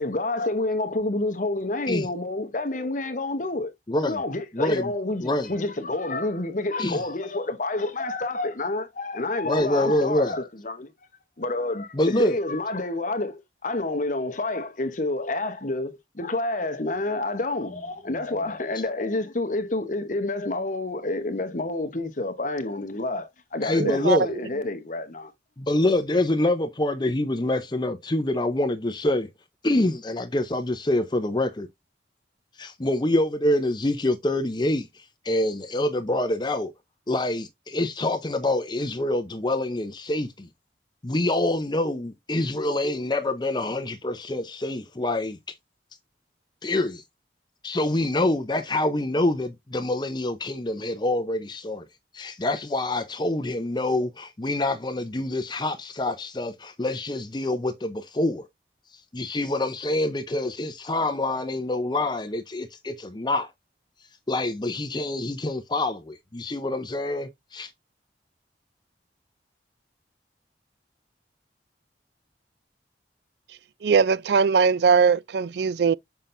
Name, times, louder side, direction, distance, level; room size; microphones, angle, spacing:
voice 1, 0.0-3.7 4.1-10.9 11.4-25.3, left 2 dB, 45° left, 1.0 m, -29 dB
voice 2, 3.9-4.2 4.5-4.9 5.2-5.5 6.8-7.0 9.4-10.3 11.9-12.4 23.6-24.3 25.6-29.3 29.6-31.7 32.6-36.7 37.1-40.5 41.0-45.4 46.6-47.0 47.6-51.8 52.1-58.5 59.1-63.5 64.3-67.7, left 1 dB, 25° left, 0.7 m, -26 dB
voice 3, 23.8-24.2 73.8-75.9, right 5 dB, 70° right, 0.4 m, -20 dB
7.2 x 5.6 x 2.6 m
head